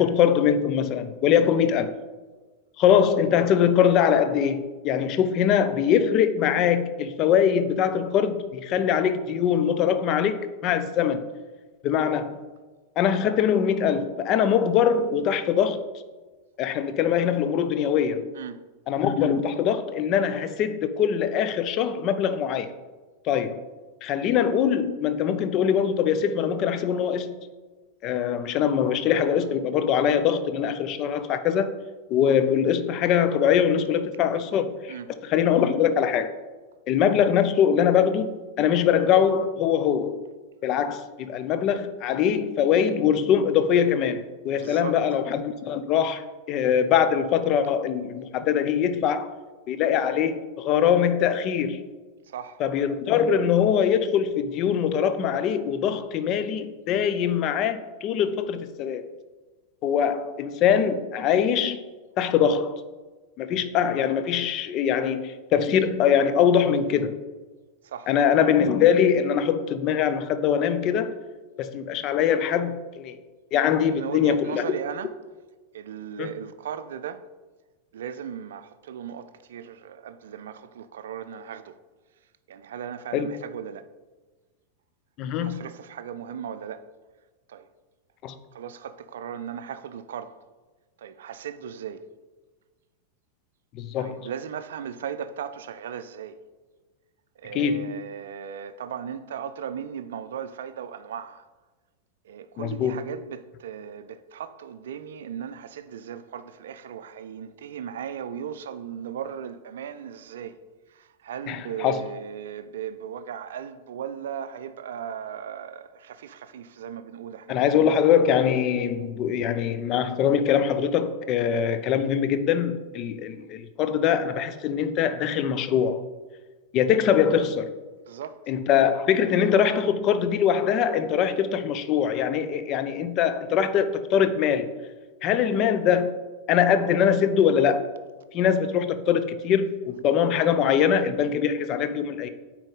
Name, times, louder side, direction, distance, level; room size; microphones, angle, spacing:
voice 1, 0.0-1.9 2.8-10.4 10.6-11.2 11.8-12.4 13.0-15.8 16.6-18.3 18.9-22.7 23.3-23.6 24.0-27.3 28.0-31.8 32.1-34.9 35.2-36.3 36.9-40.2 40.6-46.2 46.5-49.3 49.7-51.8 52.6-59.1 59.8-61.8 62.2-62.7 63.4-67.2 68.1-71.1 71.6-73.2 73.5-74.7 76.2-76.3 83.1-83.3 85.2-85.6 88.2-88.3 93.7-94.3 97.5-98.0 102.6-103.0 111.5-112.0 117.5-126.0 126.7-127.7 128.5-134.7 135.2-136.2 136.5-137.8 138.3-142.3, left 8 dB, 35° left, 0.5 m, -22 dB
voice 2, 44.6-45.0 52.3-52.6 67.8-68.1 73.9-75.1 75.7-77.2 77.9-81.7 82.5-83.8 85.4-86.8 87.5-87.7 88.5-90.3 91.0-92.0 94.0-96.4 97.4-101.4 102.3-110.6 111.0-117.6 128.1-128.4, right 8 dB, 60° right, 0.4 m, -37 dB
8.8 x 4.5 x 3.9 m
figure-of-eight pair, 90°, 0 cm